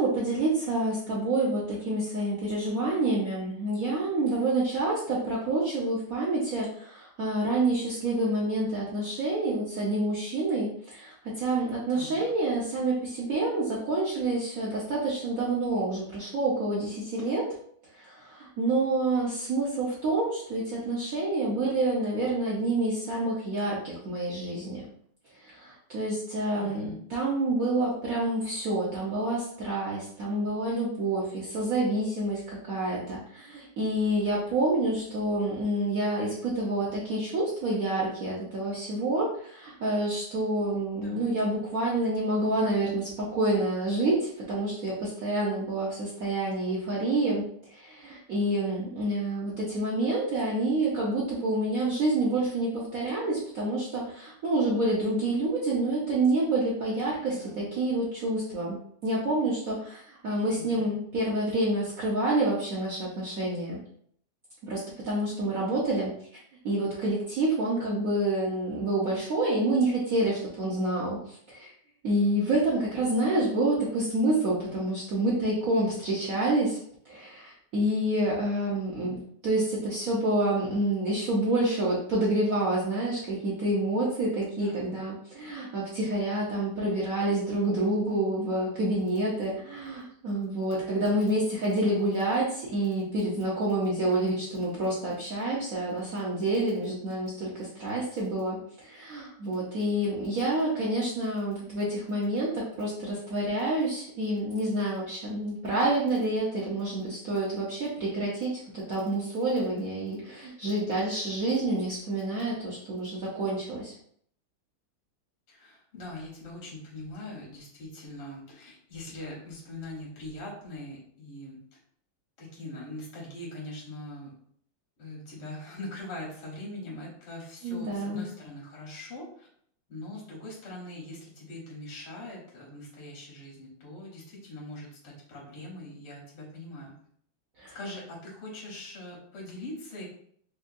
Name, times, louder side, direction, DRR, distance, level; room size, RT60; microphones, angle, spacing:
voice 1, 0.0-17.5 18.0-24.8 25.4-47.4 47.7-63.8 64.6-66.1 66.6-71.7 72.0-76.8 77.0-113.9 127.6-128.2 137.6-137.8, right 2 dB, 60° right, -6 dB, 0.9 m, -28 dB
voice 2, 11.9-12.2 26.6-27.0 40.9-41.3 57.3-57.6 60.3-60.8 84.5-85.0 115.5-121.6 122.4-124.3 125.0-129.5 129.9-136.9 137.8-140.0, left 1 dB, 80° left, -3 dB, 2.2 m, -42 dB
5.1 x 2.2 x 2.6 m, 0.63 s
omnidirectional pair, 2.4 m